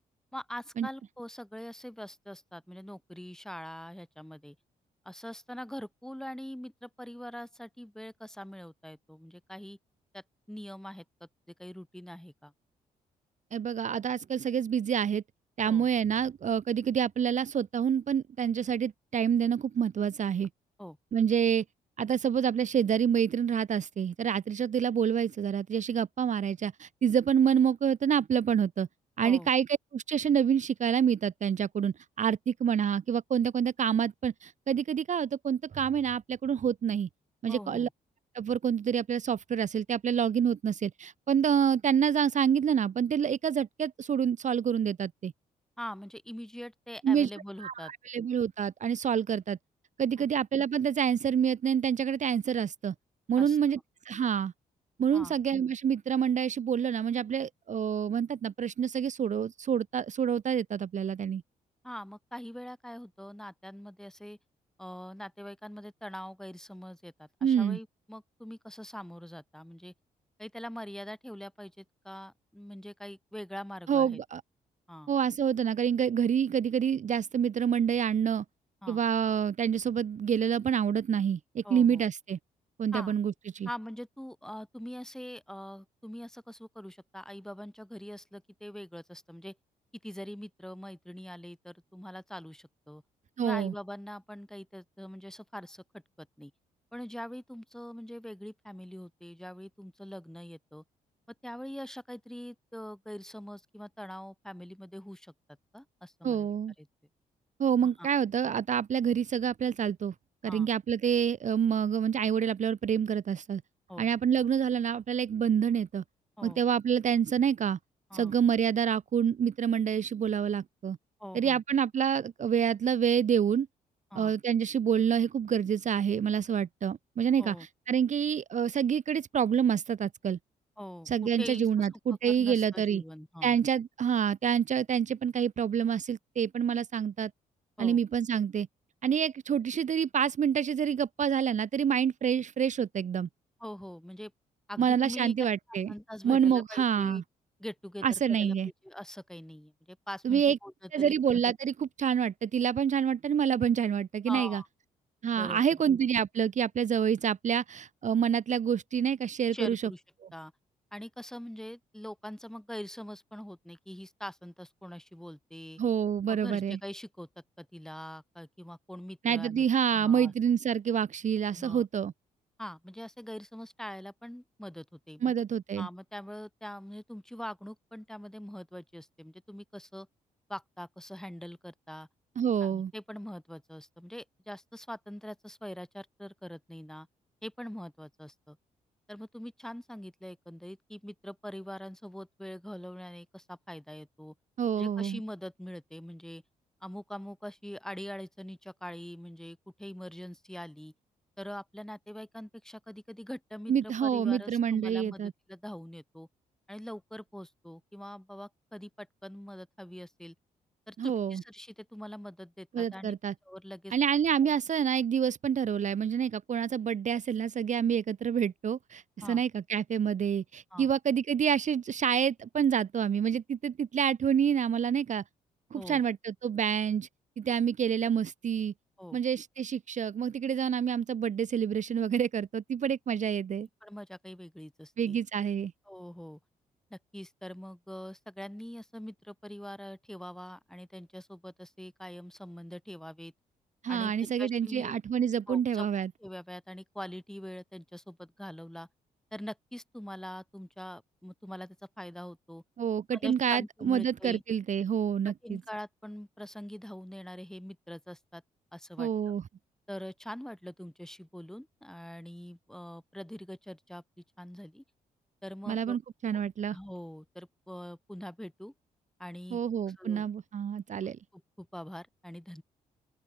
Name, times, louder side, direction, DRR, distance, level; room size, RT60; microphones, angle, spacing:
voice 1, 0.3-4.6 5.1-9.8 10.1-11.3 11.6-12.5 15.6-15.9 20.8-21.0 29.2-29.5 37.5-37.9 45.8-47.9 50.2-50.3 53.4-53.6 55.1-55.3 61.8-64.4 64.8-69.9 70.4-74.2 74.9-75.1 78.8-79.0 81.6-82.0 82.9-83.2 83.7-89.6 90.0-93.0 93.4-96.5 96.9-100.8 101.4-105.3 105.7-106.5 106.8-106.9 108.0-108.1 110.5-110.7 113.9-114.1 116.4-116.6 118.1-118.3 121.2-121.6 124.1-124.3 127.4-127.7 130.8-133.6 137.8-138.0 143.6-144.3 144.7-145.3 145.9-147.2 147.6-148.5 148.8-151.1 154.3-154.7 155.3-155.6 159.5-160.0 160.3-160.5 160.9-165.8 166.3-167.3 167.6-170.3 171.5-171.8 172.6-175.3 175.8-180.1 180.5-182.1 182.6-187.1 187.4-188.6 189.1-194.3 194.8-196.4 196.8-200.9 201.4-206.3 206.7-210.3 210.9-213.2 213.5-213.9 219.2-219.4 220.7-220.9 225.7-226.0 229.0-229.2 233.8-235.2 235.9-236.4 236.9-243.3 243.9-245.0 245.5-245.9 246.2-248.9 249.3-252.6 253.1-254.4 255.3-258.4 258.7-259.1 259.9-264.0 264.4-264.8 265.4-266.0 266.3-266.4 266.7-268.7 269.2-269.6 270.0-270.3 271.0-272.6, equal, 5° left, 3.5 m, -43 dB
voice 2, 13.5-15.2 15.6-20.5 21.1-21.6 22.0-28.9 29.2-37.1 37.4-37.9 38.3-45.3 47.0-47.3 47.6-49.6 50.0-52.9 53.3-53.8 54.0-54.5 55.0-61.4 67.4-67.8 73.9-74.4 75.1-78.4 78.9-82.4 82.8-83.7 93.4-93.7 106.2-106.7 107.6-110.1 110.4-113.6 114.0-116.0 116.4-117.8 118.1-121.0 121.3-123.7 124.1-127.5 127.9-130.4 131.1-133.0 133.4-137.3 137.8-138.7 139.0-143.3 144.8-145.9 146.2-147.2 148.0-148.7 150.2-150.6 150.9-154.6 155.2-159.8 165.8-166.8 169.2-172.1 175.2-175.9 182.4-182.9 194.6-195.2 203.7-205.3 211.0-211.4 212.7-213.3 213.9-225.2 225.7-227.1 227.4-228.7 229.1-233.7 235.0-235.7 243.8-246.1 252.8-255.6 259.0-259.4 265.7-266.8 269.5-271.2, right 8 dB, 50° right, 1.1 m, -27 dB
open air
cardioid pair, 70°, 15 cm